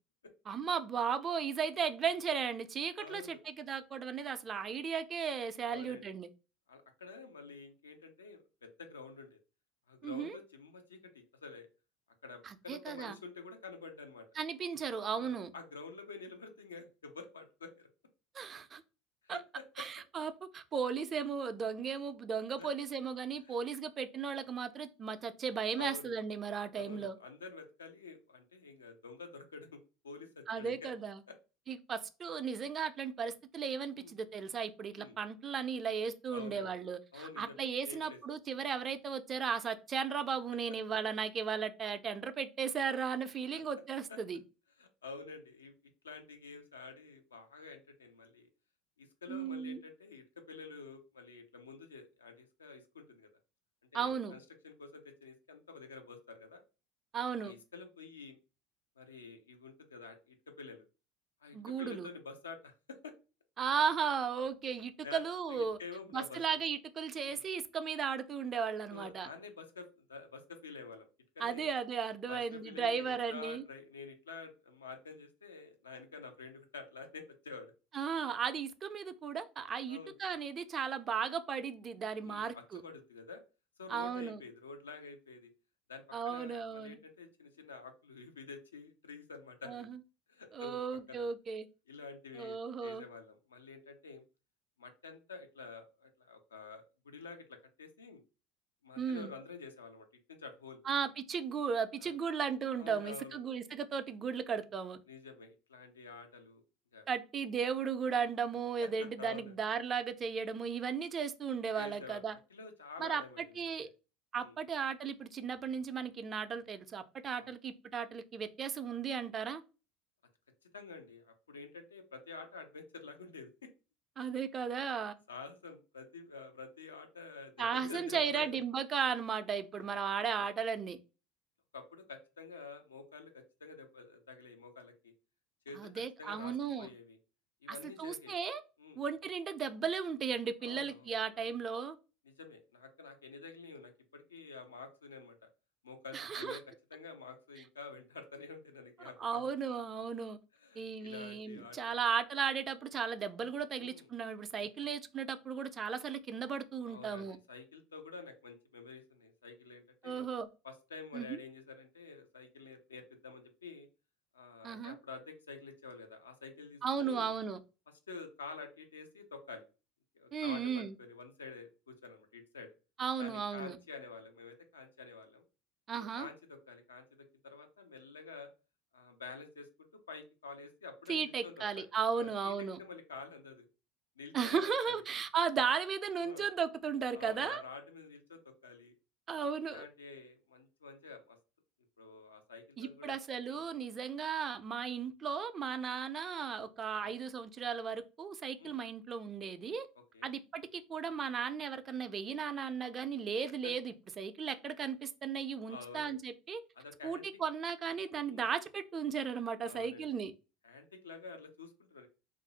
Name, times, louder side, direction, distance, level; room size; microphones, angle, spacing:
voice 1, 0.5-6.3 10.0-10.4 12.4-13.2 14.4-15.5 18.3-18.8 19.3-19.4 19.8-27.1 30.5-31.2 31.7-44.4 49.3-49.8 53.9-54.3 57.1-57.5 61.5-62.1 63.6-65.8 66.1-69.3 71.4-73.6 77.9-82.8 83.9-84.4 86.1-87.0 89.6-90.0 90.5-91.7 92.4-93.0 99.0-99.3 100.9-105.0 107.1-112.3 113.0-113.9 114.3-119.6 124.2-125.1 127.6-131.0 135.8-136.9 137.7-138.6 139.0-142.0 146.1-146.6 149.2-150.4 150.8-157.4 160.0-160.5 161.1-161.4 164.6-165.0 166.8-167.6 170.3-170.9 173.0-173.8 175.9-176.3 181.1-182.8 184.3-187.6 189.3-189.9 192.8-199.9 200.2-206.6 207.0-210.3, right 6 dB, 35° right, 0.3 m, -36 dB
voice 2, 3.0-3.4 5.7-6.2 6.7-9.4 9.9-11.7 12.2-14.3 15.1-17.9 19.2-19.9 22.6-22.7 23.5-23.6 25.8-26.1 26.7-30.9 31.3-31.4 34.0-34.1 35.0-35.2 36.3-36.7 37.1-37.6 37.8-38.2 43.5-43.6 44.1-44.2 44.8-45.7 46.0-48.5 49.0-53.3 53.9-56.6 57.4-58.4 59.0-60.8 61.4-63.1 65.0-65.2 65.5-66.4 67.2-67.4 68.9-71.1 71.4-71.7 72.3-77.7 79.9-80.2 82.2-83.4 83.8-85.5 85.9-89.8 90.3-91.3 91.9-94.2 94.8-98.2 98.8-100.8 102.0-102.1 102.8-103.4 105.1-106.6 106.9-107.1 108.8-109.5 111.7-112.2 112.5-113.7 114.4-114.5 117.4-117.5 120.7-123.5 125.3-128.6 129.7-130.1 131.7-135.1 135.7-137.2 137.6-138.3 138.8-139.0 140.6-141.5 142.2-145.4 145.8-146.6 146.9-149.5 150.6-152.0 153.7-154.1 154.6-154.9 156.9-160.2 160.6-163.9 164.3-167.3 168.1-169.6 170.1-172.7 173.2-175.4 176.1-177.0 177.4-178.5 178.9-179.7 180.1-181.9 182.1-183.6 184.2-185.0 186.2-186.5 187.1-188.9 189.7-191.4 192.0-193.2 193.5-193.6 197.0-197.2 198.6-198.8 200.1-200.3 203.6-203.7 205.7-206.2 206.7-207.2 208.2-208.5 209.6-210.1 210.6-212.1, left 4 dB, 90° left, 0.4 m, -49 dB
2.4 x 2.0 x 2.7 m
hypercardioid pair, 75°, 0 cm